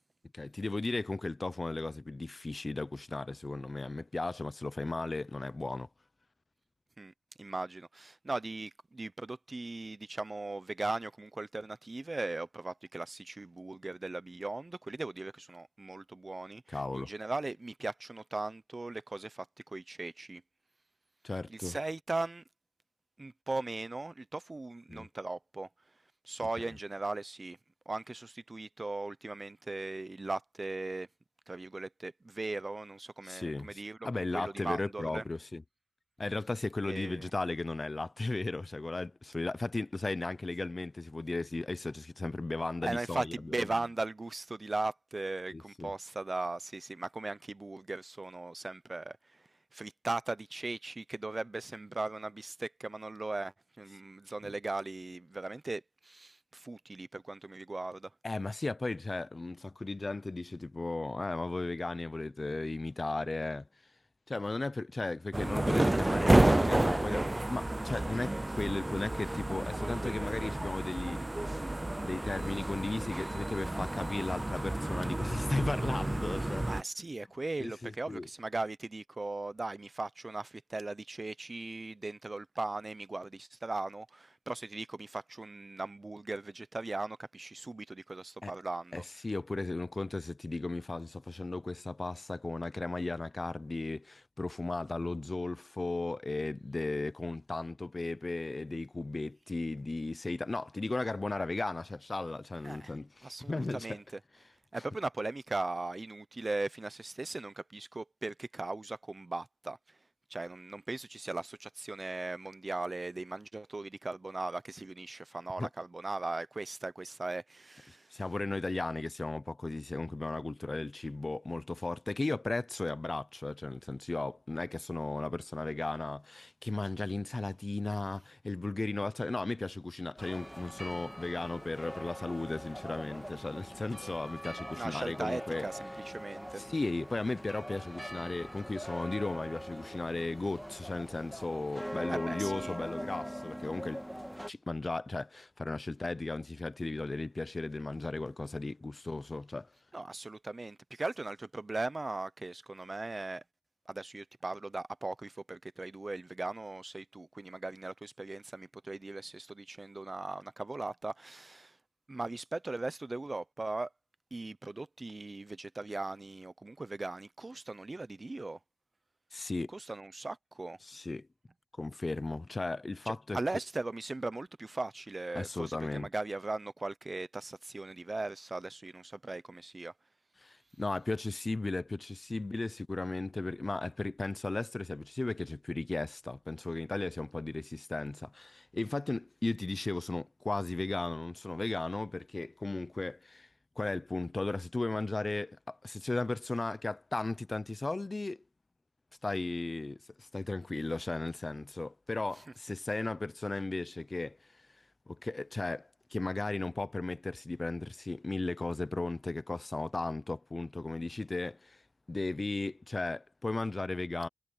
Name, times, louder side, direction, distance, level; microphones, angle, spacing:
voice 1, 0.3-5.9 16.7-17.1 21.2-21.8 24.9-25.1 33.2-35.6 36.2-43.7 45.5-45.9 58.2-63.7 64.3-71.3 72.0-76.7 77.6-78.3 88.4-88.5 88.9-104.0 115.6-115.7 118.1-135.6 136.6-144.0 144.5-149.7 169.3-169.7 170.8-171.3 171.8-173.4 175.3-176.1 180.4-193.5 193.8-198.4 199.2-204.4 205.1-211.8 212.1-214.3, left 2 dB, 50° left, 0.7 m, -36 dB
voice 2, 7.4-20.4 21.5-22.4 23.2-25.7 26.2-27.6 27.9-31.1 31.5-35.2 36.8-37.3 42.8-49.4 49.7-58.1 76.6-89.0 102.6-102.9 103.2-104.2 104.7-109.8 110.3-118.2 134.7-136.6 142.1-142.8 149.9-153.4 153.9-161.8 162.1-163.9 164.3-168.6 169.7-170.8 173.1-179.9, right 2 dB, 50° right, 0.9 m, -38 dB
sound 1, 65.3-76.8, right 1 dB, 25° right, 0.5 m, -30 dB
sound 2, 130.2-144.5, equal, 5° right, 1.9 m, -43 dB
wide cardioid pair, 65°, 0 cm